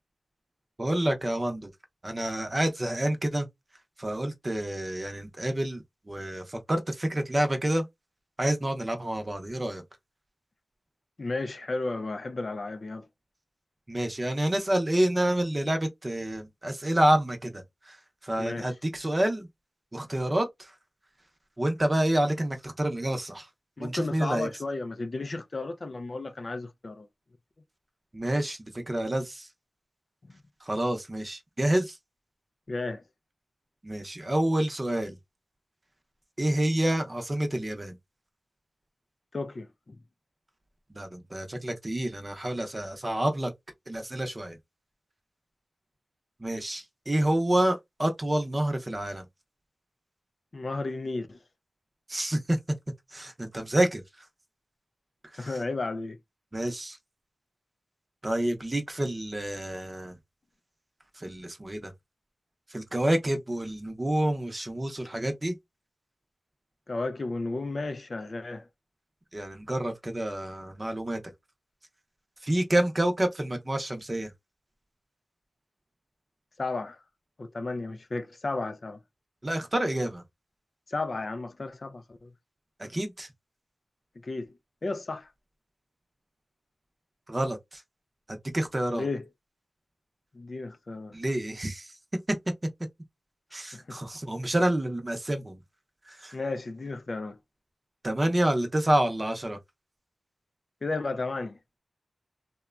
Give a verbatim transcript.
بقول لك يا مندر، انا قاعد زهقان كده. فقلت آه، يعني نتقابل، وفكرت في فكرة لعبة كده. عايز نقعد نلعبها مع بعض، ايه رأيك؟ ماشي، حلوة، بحب الألعاب. يلا. ماشي، يعني هنسأل ايه، نعمل لعبة آه، أسئلة عامة كده. ماشي. فهديك سؤال واختيارات، وانت بقى ايه عليك انك تختار الإجابة الصح، ممكن ونشوف مين اللي نصعبها هيكسب. شوية، ما تدينيش اختيارات إلا لما أقول لك أنا عايز اختيارات. ماشي، دي فكرة لذ. خلاص ماشي، جاهز. جاهز. ماشي، أول سؤال. ايه هي عاصمة اليابان؟ طوكيو. ده ده انت شكلك تقيل، انا هحاول أس- اصعب لك الاسئله شويه. ماشي، ايه هو اطول نهر في العالم؟ نهر النيل. انت مذاكر. عيب عليك. ماشي. طيب ليك في ال في ال اسمه ايه ده، في الكواكب والنجوم والشموس والحاجات دي. كواكب والنجوم، ماشي شغال. يعني نجرب كده معلوماتك. في كم كوكب في المجموعه الشمسيه؟ سبعة أو تمانية، مش فاكر. سبعة سبعة. لا، اختار اجابه. سبعة يا عم، اختار سبعة خلاص. اكيد. أكيد هي الصح. غلط. هديك اختيارات. ليه؟ اديني اختيارات. ليه؟ هو مش انا اللي مقسمهم. ماشي، اديني اختيارات. تمانية ولا تسعة ولا عشرة؟ كده يبقى تمانية.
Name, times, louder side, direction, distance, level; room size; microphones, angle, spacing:
voice 1, 0.8-1.7 2.0-3.5 4.0-7.8 8.4-9.8 13.9-19.5 19.9-20.7 21.6-23.5 23.8-24.5 28.1-29.5 30.6-32.0 33.8-35.2 36.4-38.0 40.9-43.5 43.9-44.6 46.4-49.2 52.1-52.6 53.1-54.3 55.3-55.6 56.5-57.0 58.2-60.2 61.1-61.9 62.7-65.6 69.3-71.2 72.4-74.3 79.4-80.2 82.8-83.3 87.3-87.8 88.3-89.1 91.1-92.4 93.5-95.6 96.1-96.3 98.0-99.6, right 1 dB, 25° right, 0.6 m, -28 dB
voice 2, 11.2-13.1 18.4-18.7 23.8-27.1 32.7-33.0 39.3-40.0 50.5-51.4 55.4-56.2 66.9-68.7 76.6-77.0 77.4-79.0 80.9-82.3 84.2-84.6 84.8-85.3 88.9-89.3 90.3-91.1 93.7-94.0 96.3-97.4 100.8-101.6, left 3 dB, 50° left, 0.3 m, -33 dB
2.9 x 2.1 x 2.3 m
wide cardioid pair, 80°, 0 cm